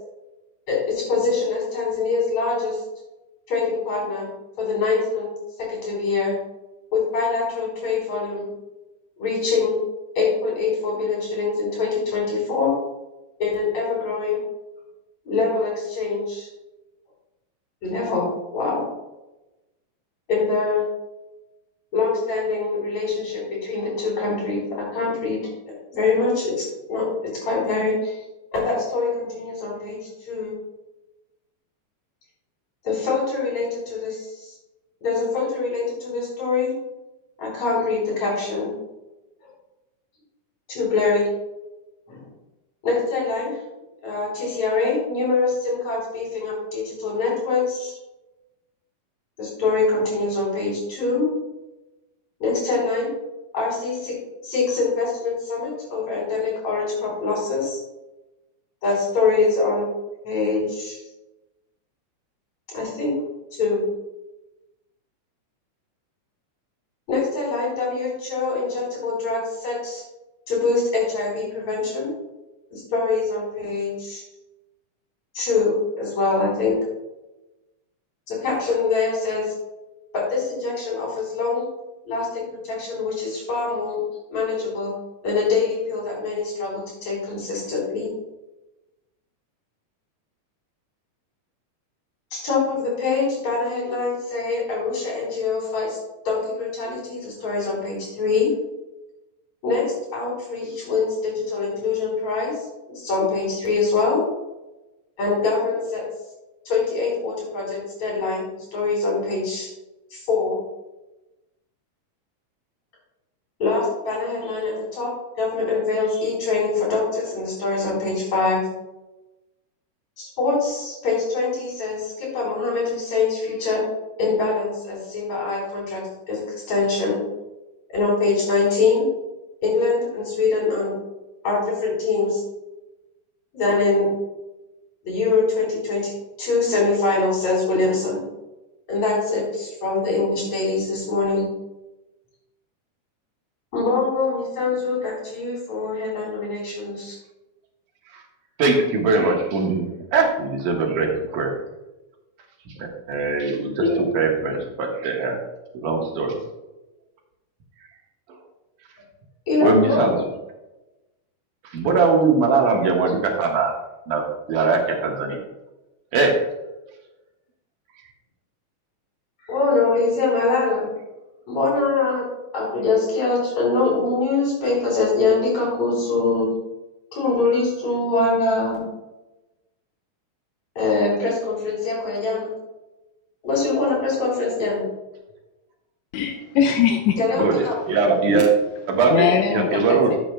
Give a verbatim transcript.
its position as Tanzania's largest trading partner for the ninth consecutive year, with bilateral trade volume reaching eight point eight four billion shillings in twenty twenty-four in an ever-growing level exchange level. Wow. In the long-standing relationship between the two countries. I can't read very much. It's not. It's quite blurry. And that story continues on page two. The photo related to this, there's a photo related to this story. I can't read the caption. Too blurry. Next headline, uh, T C R A, numerous SIM cards beefing up digital networks. The story continues on page two. Next headline, R C seeks investment summit over endemic orange crop losses. That story is on page, I think, two. Next headline, W H O injectable drugs set to boost H I V prevention. The story is on page two as well, I think. The caption there says, but this injection offers long-lasting protection, which is far more manageable than a daily pill that many struggle to take consistently. Top of the page, banner headlines say Arusha N G O fights donkey brutality. The story is on page three. Next, Outreach wins Digital Inclusion Prize. It's on page three as well. And Govern sets twenty-eight water projects deadline. The story is on page four. Last banner headline at the top, Government unveils e-training for doctors, and the story is on page five. Sports, page twenty says skipper Mohamed Hussein's future in balance as Simba Eye contract extension. And on page nineteen, England and Sweden on, are different teams than in the Euro twenty twenty-two semi-final, says Williamson. And that's it from the English dailies this morning. Mbongo Mnyisanzu, back to you for headline nominations. Thank you very much, Fundi. Ah, you deserve a break, Aquarius. Uh, we just took reference, but uh, long story. Mnyisanzu, mbona huyu Malala hamjamwalika sana na ziara yake ya Tanzania? Eh. Wewe unaulizia Malala? Mbona hakujasikia no, newspapers hazijaandika kuhusu Tundu Lissu wala eh, press conference yako ya jana? Basi ulikuwa na press conference jana? Ya leo utaka ya ya sababu ya sababu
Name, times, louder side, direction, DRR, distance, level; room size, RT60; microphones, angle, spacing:
voice 1, 0.7-2.8 3.5-4.3 4.6-5.3 5.6-6.3 6.9-8.5 9.2-9.8 10.2-12.7 13.4-14.4 15.2-16.5 17.8-18.8 20.3-20.8 21.9-25.4 25.9-28.2 28.5-30.0 30.3-30.5 32.8-34.5 35.0-36.7 37.4-38.7 40.7-41.3 42.1-42.3 42.8-43.5 44.0-48.0 49.4-51.3 52.4-53.1 53.5-54.1 54.4-57.8 58.8-59.9 60.2-61.0 62.7-63.1 63.6-63.8 67.1-70.0 70.5-72.1 72.7-74.2 75.3-76.8 78.3-79.5 80.1-81.7 82.1-84.0 84.3-84.9 85.2-88.1 92.3-96.0 96.2-98.5 99.6-99.8 100.1-104.2 105.2-106.0 106.6-109.7 110.1-110.6 113.6-115.1 115.4-118.6 120.2-123.8 124.2-126.0 126.3-126.4 126.7-127.2 127.9-129.0 129.6-130.9 131.4-132.4 133.5-134.1 135.0-136.1 136.4-138.2 138.9-141.5 143.7-147.1 153.8-154.0 159.5-160.2 169.4-170.9 171.5-172.2 172.5-176.5 177.1-178.8 180.8-182.5 183.4-184.8 187.1-187.8, left 4 dB, 60° left, -4 dB, 5.0 m, -23 dB
voice 2, 148.6-149.9 150.1-151.5 152.7-153.9 154.1-155.4 155.8-156.4 158.3-158.4 159.6-160.2 161.6-163.7 164.1-165.4 166.1-166.5 187.3-188.5 188.9-190.1, right 4 dB, 85° right, 1 dB, 3.0 m, -21 dB
voice 3, 186.1-187.2 188.3-188.4 189.1-190.2, left 8 dB, 75° left, 3 dB, 1.7 m, -21 dB
13.5 x 8.3 x 2.2 m, 1.0 s
omnidirectional pair, 3.6 m